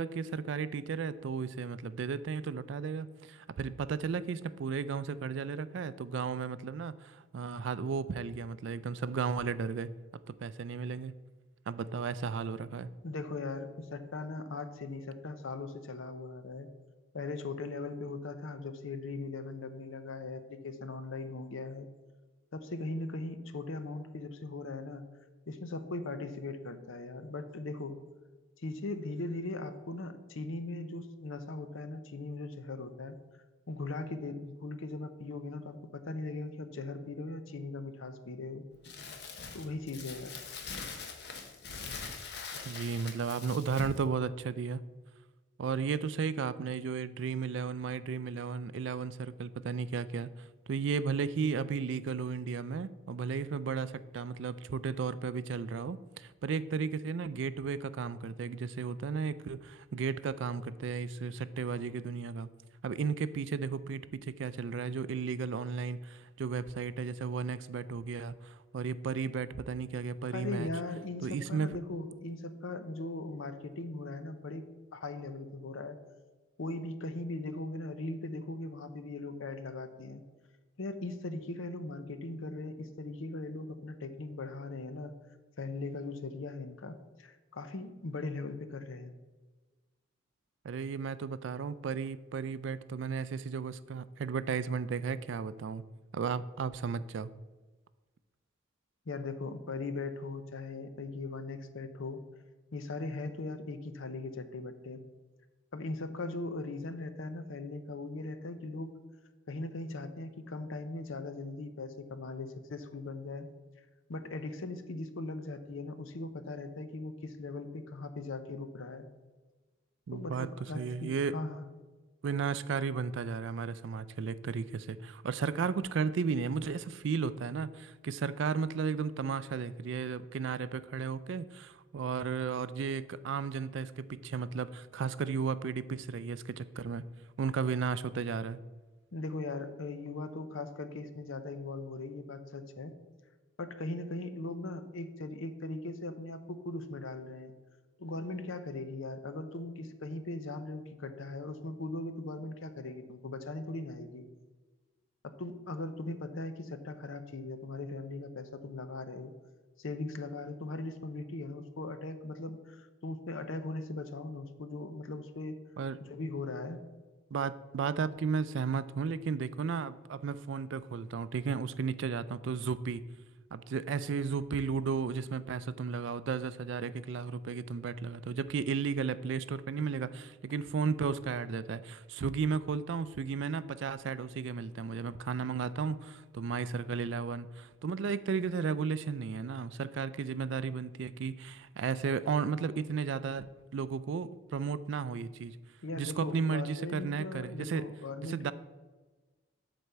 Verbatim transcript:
कि सरकारी टीचर है तो इसे मतलब दे देते हैं तो लौटा देगा। और फिर पता चला कि इसने पूरे गांव से कर्जा ले रखा है, तो गांव में मतलब ना अ, हाथ वो फैल गया, मतलब एकदम सब गांव वाले डर गए, अब तो पैसे नहीं मिलेंगे। अब बताओ, ऐसा हाल हो रखा है। देखो यार, सट्टा ना आज से नहीं, सट्टा सालों से चला हुआ आ रहा है। पहले छोटे लेवल पे होता था, जब से ड्रीम इलेवन लगने लगा है, एप्लीकेशन ऑनलाइन हो गया है, तब से कहीं ना कहीं छोटे अमाउंट के जब से हो रहा है ना, इसमें सब कोई पार्टिसिपेट करता है यार। बट देखो, चीजें धीरे धीरे आपको ना, चीनी में जो नशा होता है ना, चीनी में जो जहर होता है, वो घुला के दे घुल के जब आप पियोगे ना, तो आपको पता नहीं लगेगा कि आप जहर पी रहे हो या चीनी का मिठास पी रहे हो। तो वही चीज है यार। जी, मतलब आपने उदाहरण तो बहुत अच्छा दिया। और ये तो सही कहा आपने, जो ये dream eleven, my dream eleven, eleven circle, पता नहीं क्या क्या, तो ये भले ही अभी लीगल हो इंडिया में, और भले ही इसमें बड़ा सट्टा मतलब छोटे तौर पे अभी चल रहा हो, पर एक तरीके से ना गेटवे का काम करते हैं, जैसे होता है ना एक गेट का काम करते हैं इस सट्टेबाजी की दुनिया का। अब इनके पीछे देखो, पीठ पीछे क्या चल रहा है, जो इलीगल ऑनलाइन जो वेबसाइट है, जैसे वन एक्स बैट हो गया, और ये परी बैट, पता नहीं क्या क्या, परी अरे मैच, यार, इन तो सब का इसमें। ना देखो, इन सब का जो मार्केटिंग हो रहा है ना, बड़े हाई लेवल पे हो रहा है। कोई भी कहीं भी देखोगे ना, रील पे देखोगे, वहां पे भी ये लोग ऐड लगाते हैं। तो यार, इस तरीके का ये लोग मार्केटिंग कर रहे हैं, इस तरीके का ये लोग अपना टेक्निक बढ़ा रहे हैं ना, फैलने का जो जरिया है इनका, काफी बड़े लेवल पे कर रहे हैं। अरे ये मैं तो बता रहा हूँ, परी परी बैट तो मैंने ऐसी ऐसी जगह उसका एडवर्टाइजमेंट देखा है, क्या बताऊँ। अब आप आप समझ जाओ। यार देखो, परी बैट हो चाहे ये वन एक्स बैट हो, ये सारे हैं तो यार एक ही थाली के चट्टे बट्टे। अब इन सब का जो रीजन रहता है ना फैलने का, वो ये रहता है कि लोग कहीं ना कहीं चाहते हैं कि कम टाइम में ज्यादा जल्दी पैसे कमा ले, सक्सेसफुल बन जाए। बट एडिक्शन इसकी जिसको लग जाती है ना, उसी को पता रहता है कि वो किस लेवल पे कहाँ पे जाके रुक रहा है। तो बात मतलब तो सही है, काफी। ये हाँ हाँ। विनाशकारी बनता जा रहा है हमारे समाज के लिए एक तरीके से। और सरकार कुछ करती भी नहीं है, मुझे ऐसा फील होता है ना कि सरकार मतलब एकदम तमाशा देख रही है किनारे पे खड़े होके। और और ये एक आम जनता इसके पीछे, मतलब खासकर युवा पीढ़ी पिस रही है इसके चक्कर में, उनका विनाश होते जा रहा है। देखो यार, अ, युवा तो खास करके इसमें ज्यादा इन्वॉल्व हो रही है, ये बात सच है। बट कहीं ना कहीं लोग ना एक जरि- एक तरीके से अपने आप को खुद उसमें डाल रहे हैं। तो गवर्नमेंट क्या करेगी यार, अगर तुम किसी कहीं पे जान रहे हो कि गड्ढा है और उसमें कूदोगे, तो गवर्नमेंट क्या करेगी, तुमको बचाने थोड़ी ना आएगी। अब तुम, अगर तुम्हें पता है कि सट्टा खराब चीज है, तुम्हारी फैमिली का पैसा तुम लगा रहे हो, सेविंग्स लगा रहे हो, तुम्हारी रिस्पॉन्सिबिलिटी है ना उसको अटैक, मतलब तुम उस पर अटैक होने से बचाओ ना उसको, जो मतलब उस पर और जो भी हो रहा है। बात बात आपकी मैं सहमत हूँ, लेकिन देखो ना, अब अब मैं फ़ोन पे खोलता हूँ, ठीक है, उसके नीचे जाता हूँ तो जुपी। अब जो ऐसे जुपी लूडो जिसमें पैसा तुम लगाओ, दस दस हज़ार, एक एक लाख रुपए की तुम बैट लगाते हो, जबकि इलीगल है, प्ले स्टोर पे नहीं मिलेगा, लेकिन फ़ोन पे उसका ऐड देता है। स्विगी में खोलता हूँ, स्विगी में ना पचास ऐड उसी के मिलते हैं मुझे, मैं खाना मंगाता हूँ तो माई सर्कल इलेवन। तो मतलब एक तरीके से रेगुलेशन नहीं है ना, सरकार की जिम्मेदारी बनती है कि ऐसे और मतलब इतने ज़्यादा लोगों को प्रमोट ना हो ये चीज़, यार जिसको देखो, अपनी मर्जी से करना गवर्नमेंट है ना, करे, जैसे देखो जैसे दा, गवर्नमेंट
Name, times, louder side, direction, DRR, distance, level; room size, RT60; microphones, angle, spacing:
voice 1, 0.0-9.9 10.4-11.1 11.7-12.9 42.7-44.8 45.6-50.3 50.7-62.5 62.8-70.7 71.2-71.8 90.6-95.8 96.1-97.3 120.1-120.5 120.8-121.3 122.2-137.0 137.4-138.6 165.8-166.0 167.3-173.0 173.5-195.6 196.0-197.9 198.3-198.5, right 5 dB, 65° right, 16 dB, 0.3 m, -34 dB
voice 2, 13.0-16.7 17.1-21.9 22.5-25.0 25.5-28.0 28.6-33.2 33.7-38.6 39.5-40.4 70.3-74.7 74.9-76.0 76.6-80.2 80.8-85.1 85.6-89.1 99.1-102.2 102.7-105.0 105.7-108.9 109.5-113.5 114.1-119.1 120.1-121.7 139.1-142.9 143.6-147.5 148.0-154.2 155.2-159.3 159.8-165.5 166.0-166.8 195.8-198.5, left 2 dB, 80° left, 10 dB, 0.7 m, -39 dB
Crumpling crinkling, 38.8-44.1, left 4 dB, 55° left, 0.9 m, -43 dB
7.8 x 4.2 x 6.8 m, 1.3 s
head